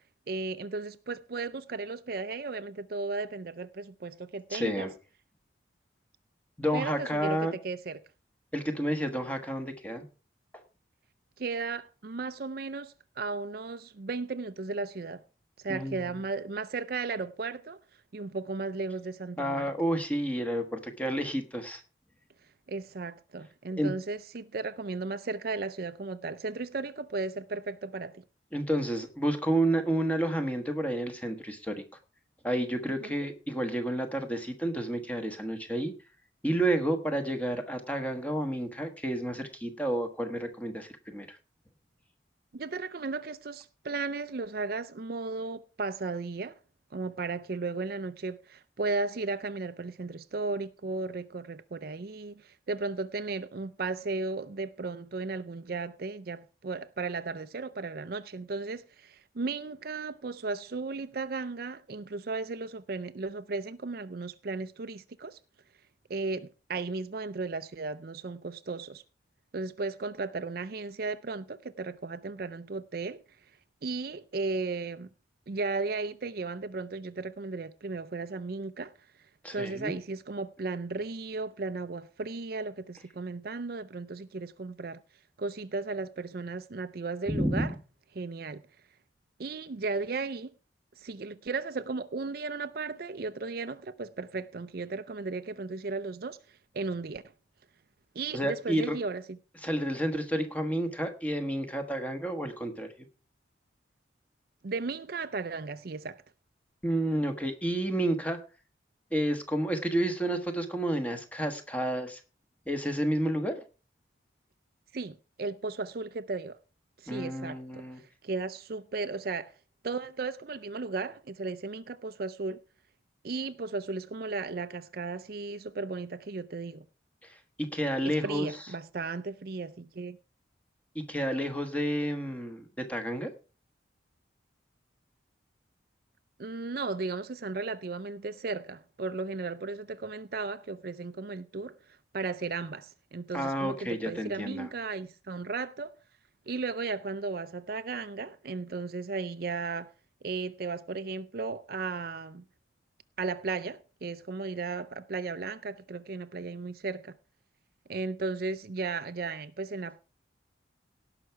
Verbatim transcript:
Eh, entonces, pues puedes buscar el hospedaje ahí, obviamente todo va a depender del presupuesto que Sí. tengas, Don pero te sugiero que te Jaca, quedes cerca. el que tú me decías, Don Jaca, ¿dónde queda? Queda más o menos a unos veinte minutos de la ciudad, o sea, queda Mm. más, más cerca del aeropuerto y un poco más lejos de Santa Ah, Marta. uy, sí, el aeropuerto queda lejitos. Exacto, En- entonces sí te recomiendo más cerca de la ciudad como tal. Centro histórico puede ser perfecto para ti. entonces, busco una- un alojamiento por ahí en el centro histórico. Ahí yo creo Ujú. que igual llego en la tardecita, entonces me quedaré esa noche ahí. Y luego, para llegar a Taganga o a Minca, que es más cerquita, o a cuál me recomiendas ir primero. Yo te recomiendo que estos planes los hagas modo pasadía, como para que luego en la noche puedas ir a caminar por el centro histórico, recorrer por ahí, de pronto tener un paseo de pronto en algún yate ya por- para el atardecer o para la noche. Entonces, Minca, Pozo Azul y Taganga incluso a veces los ofrene- los ofrecen como en algunos planes turísticos eh, ahí mismo dentro de la ciudad, no son costosos. Entonces puedes contratar una agencia de pronto que te recoja temprano en tu hotel y eh, ya de ahí te llevan de pronto, yo te recomendaría que primero fueras a Minca. Entonces ahí Sí. sí es como plan río, plan agua fría, lo que te estoy comentando. De pronto si quieres comprar cositas a las personas nativas del lugar, genial. Y ya de ahí, si lo quieres hacer como un día en una parte y otro día en otra, pues perfecto, aunque yo te recomendaría que de pronto hicieras los dos en un día. O Y sea, después de ir, allí, ahora sí, salir del centro histórico a Minca y de Minca a Taganga o al contrario. de Minca a Taganga, sí, exacto. Mm, ok, y Minca es como, es que yo he visto unas fotos como de unas cascadas. ¿Es ese mismo lugar? Sí, el Pozo Azul que te dio. Sí, exacto. Mm, Queda súper, o sea, todo, todo es como el mismo lugar, y se le dice Minca Pozo Azul, y Pozo Azul es como la, la cascada así súper bonita que yo te digo. y queda Es fría, lejos, bastante fría, así que y queda lejos de, mm, de Taganga. no, digamos que están relativamente cerca. Por lo general, por eso te comentaba que ofrecen como el tour para hacer ambas. Entonces, Ah, como ok, que te ya te puedes ir a entiendo. Minca, ahí está un rato, y luego ya cuando vas a Taganga, entonces ahí ya eh, te vas, por ejemplo, a, a la playa, que es como ir a, a Playa Blanca, que creo que hay una playa ahí muy cerca. Entonces, ya, ya, eh, pues en la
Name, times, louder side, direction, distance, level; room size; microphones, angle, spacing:
voice 1, 0.3-4.9 6.7-8.0 11.4-15.2 15.6-17.8 18.1-19.6 22.7-28.2 33.0-33.1 42.5-46.5 46.9-65.4 66.1-69.0 69.5-73.2 73.8-75.1 75.5-78.9 79.5-85.0 85.4-87.7 88.1-88.6 89.4-90.5 91.0-96.4 96.7-97.2 98.1-99.4 104.6-106.2 114.9-116.6 117.0-119.5 119.8-122.6 123.2-126.8 128.0-130.2 136.4-141.8 142.1-146.0 146.5-149.9 150.2-152.4 153.2-157.1 157.9-160.0, right 3 dB, 50° right, 0.5 m, -35 dB
voice 2, 4.5-4.9 6.6-7.5 8.5-10.0 15.7-16.2 19.4-21.8 23.7-23.9 28.5-31.8 32.4-35.9 36.4-41.4 79.4-80.0 87.3-87.7 98.3-99.0 99.6-102.9 106.8-108.4 109.1-112.2 112.7-113.6 117.1-118.0 127.2-128.5 130.9-133.3 143.3-144.7, right 1 dB, 10° left, 1.3 m, -30 dB
17.5 x 5.9 x 4.6 m
head